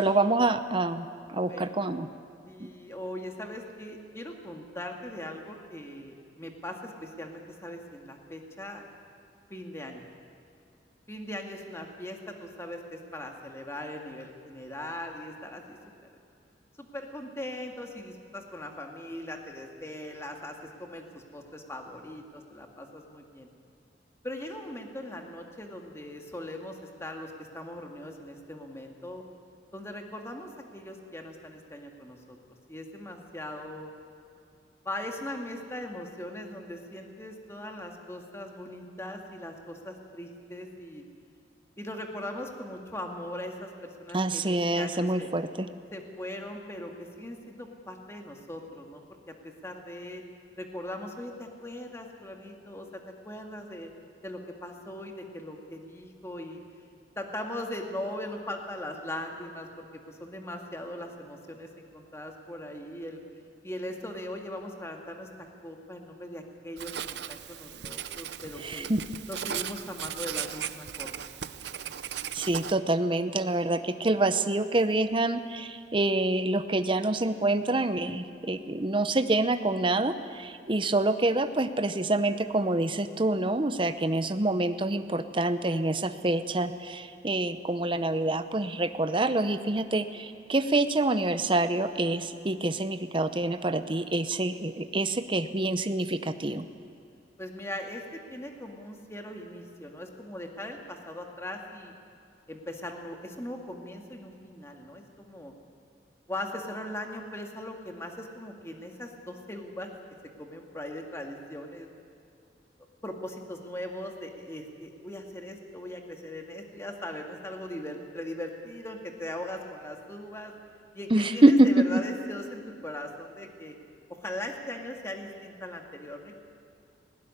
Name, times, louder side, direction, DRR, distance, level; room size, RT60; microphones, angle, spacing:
voice 1, 0.0-2.1 2.6-2.7 44.1-45.7 68.6-69.0 72.3-96.6 121.1-121.8, right 2 dB, 30° right, 10 dB, 0.8 m, -26 dB
voice 2, 2.5-8.8 9.5-10.0 11.1-16.1 16.8-23.5 24.2-29.2 29.7-32.4 32.7-33.9 34.8-41.0 41.8-45.3 45.9-50.2 50.6-53.9 54.2-56.6 57.2-63.2 63.6-68.9 69.3-71.3 97.4-101.9 102.5-105.5 106.3-109.9 110.4-111.9 113.0-120.5 120.9-123.8 124.2-126.4, left 1 dB, 15° left, 2 dB, 2.0 m, -40 dB
Writing, 66.8-72.7, right 9 dB, 75° right, 0.6 m, -37 dB
19.0 x 17.5 x 9.8 m, 2.5 s
head